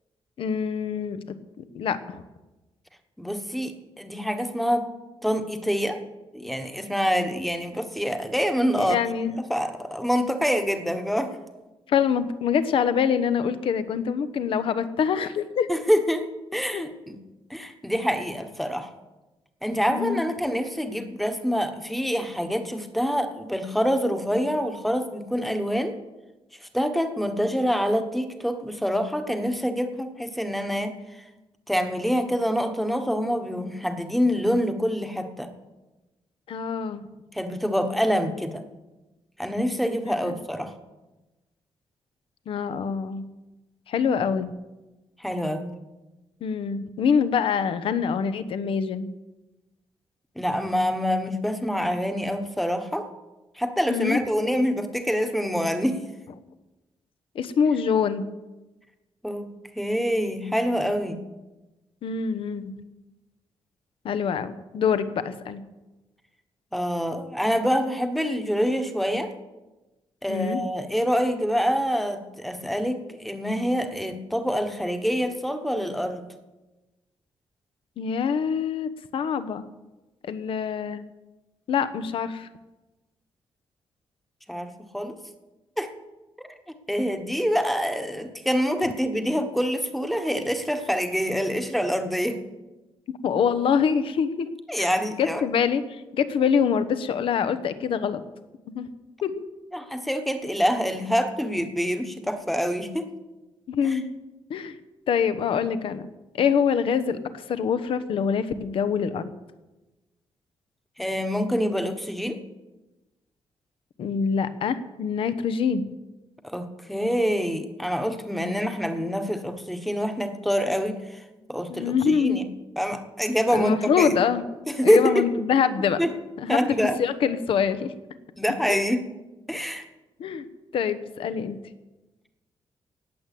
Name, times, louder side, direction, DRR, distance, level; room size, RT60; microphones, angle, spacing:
voice 1, 0.4-2.2 8.8-9.4 11.9-15.7 16.7-16.8 19.9-20.2 36.5-37.0 40.3-40.4 42.5-43.2 43.9-44.5 46.4-49.1 53.9-54.2 57.3-58.3 62.0-62.8 64.0-65.6 70.3-70.6 78.0-79.7 80.2-81.0 81.7-82.5 93.2-94.5 94.7-98.2 98.7-98.9 99.2-99.4 103.7-104.1 104.5-104.8 105.1-106.1 106.3-107.2 107.5-109.3 114.0-115.8 118.4-118.7 121.7-122.4 123.5-124.4 124.8-126.0 126.4-127.9 128.7-128.8 130.2-130.5 130.7-131.6, left 7 dB, 70° left, 12 dB, 1.0 m, -25 dB
voice 2, 3.2-4.9 5.2-6.0 6.3-11.4 15.7-17.2 17.5-18.9 19.6-25.9 26.7-31.0 31.7-35.5 37.3-38.6 39.4-40.7 45.2-45.7 50.4-53.1 53.6-56.0 59.2-61.2 66.7-69.3 70.2-76.2 84.5-85.2 85.8-85.9 86.4-92.4 94.7-95.4 99.7-103.1 103.8-104.0 111.0-112.4 116.4-121.2 121.5-122.5 122.8-124.1 124.7-125.3 126.0-126.1 126.5-127.0 128.4-129.1 129.5-129.8, equal, ahead, 7 dB, 1.2 m, -26 dB
18.5 x 7.7 x 8.4 m, 1.1 s
wide cardioid pair, 175°, 10 cm